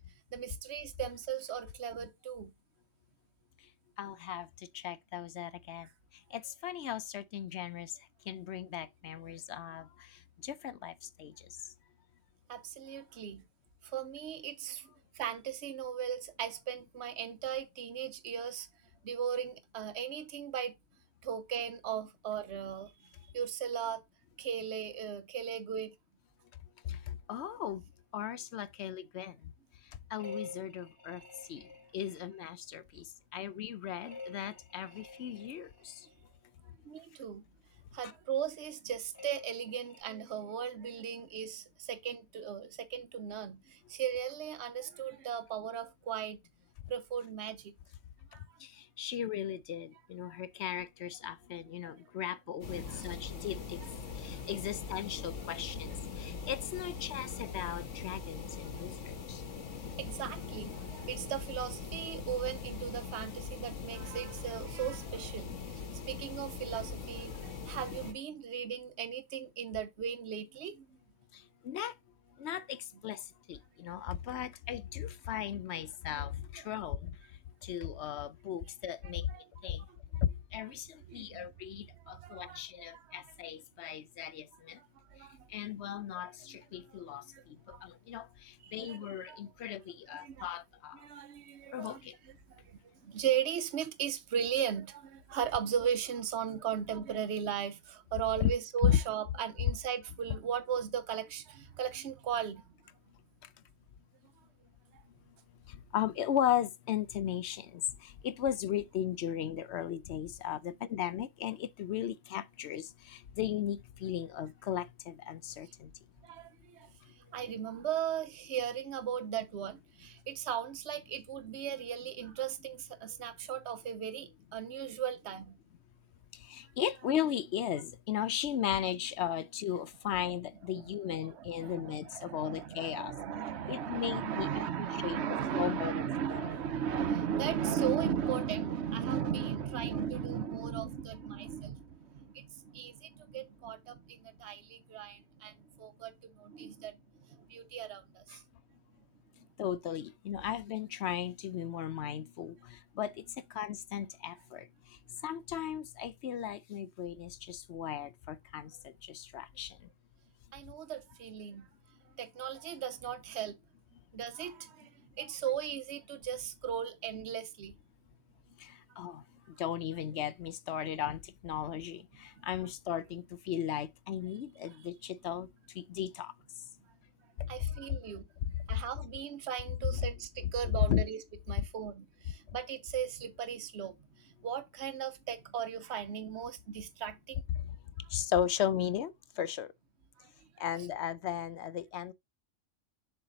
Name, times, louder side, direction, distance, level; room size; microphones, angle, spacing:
voice 1, 0.3-2.5 12.5-13.4 13.8-14.9 15.1-18.7 19.0-20.7 21.2-22.9 23.3-24.0 24.4-25.9 36.9-37.4 37.9-46.4 46.9-47.7 48.3-48.4 51.9-52.0 52.9-53.2 53.8-53.9 55.9-56.0 57.3-57.4 58.5-58.6 60.0-70.8 76.1-76.3 76.6-76.7 79.3-79.5 81.1-81.5 82.1-83.2 83.8-83.9 84.8-84.9 85.1-85.5 86.9-87.0 87.3-87.9 88.6-89.4 90.1-90.5 90.9-102.6 104.9-105.0 116.2-116.9 117.3-125.6 130.7-147.0 147.4-148.4 160.5-161.7 162.2-163.6 164.1-164.9 165.2-167.8 174.7-174.9 177.5-178.2 178.7-181.2 181.5-187.4 190.2-190.3, right 8 dB, 65° right, 1.0 m, -37 dB
voice 2, 4.0-4.5 4.7-5.9 6.3-7.9 8.3-10.9 11.2-11.3 26.8-27.8 28.1-29.4 30.1-31.2 31.5-31.7 31.9-33.0 33.3-36.0 48.6-53.8 54.2-59.4 71.3-72.0 72.4-73.2 73.5-77.2 77.6-79.3 79.6-79.8 80.2-84.8 85.5-87.2 87.7-91.0 91.7-92.1 98.4-98.5 98.8-99.0 105.7-115.9 126.3-133.1 133.7-134.5 135.0-135.2 135.5-136.5 148.3-148.4 149.6-153.2 153.5-154.7 155.2-159.8 168.6-169.2 169.6-175.5 175.7-176.3 177.4-177.5 177.9-178.0 179.9-180.0 180.9-181.0 188.1-189.7 190.6-192.1, left 10 dB, 70° left, 0.8 m, -36 dB
sound 1, 30.2-32.5 34.1-36.2 39.1-40.0, left 4 dB, 20° left, 2.8 m, -48 dB
sound 2, 52.6-68.1, left 6 dB, 85° left, 1.4 m, -42 dB
7.1 x 3.4 x 3.9 m
omnidirectional pair, 1.2 m